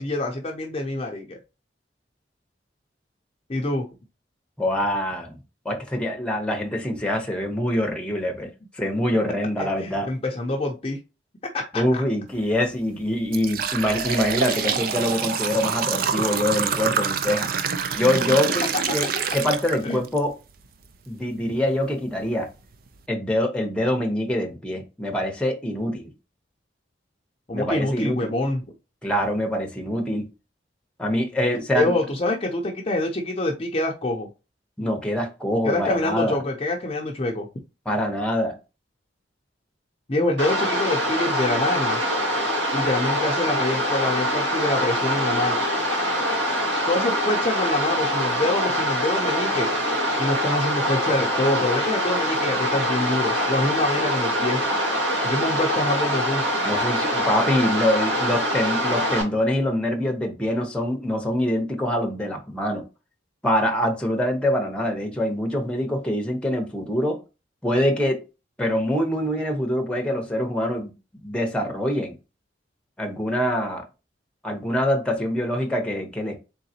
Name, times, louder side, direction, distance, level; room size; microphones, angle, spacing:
voice 1, 0.0-1.4 3.5-3.9 9.6-11.0 11.5-12.0 18.9-19.0 19.8-20.0 27.5-28.6 31.7-34.3 35.6-37.5 40.1-42.0 42.7-45.6 46.9-49.7 50.2-54.6 55.2-56.4, left 2 dB, 30° left, 0.6 m, -26 dB
voice 2, 4.6-5.4 5.6-10.1 11.7-17.5 17.9-20.3 21.1-22.5 23.1-26.1 27.5-28.3 29.0-30.3 31.0-31.9 34.8-36.4 37.9-38.6 56.6-62.8 63.4-67.2 67.6-68.2 68.6-72.1 73.0-73.8 74.4-76.4, left 1 dB, 5° left, 0.9 m, -24 dB
sound 1, 12.4-12.6 13.1-20.2 20.6-20.7 21.6-21.7 22.2-22.3 22.7-23.0, right 6 dB, 55° right, 0.4 m, -26 dB
sound 2, 40.4-59.2, equal, 85° right, 2.4 m, -24 dB
3.8 x 3.7 x 2.8 m
head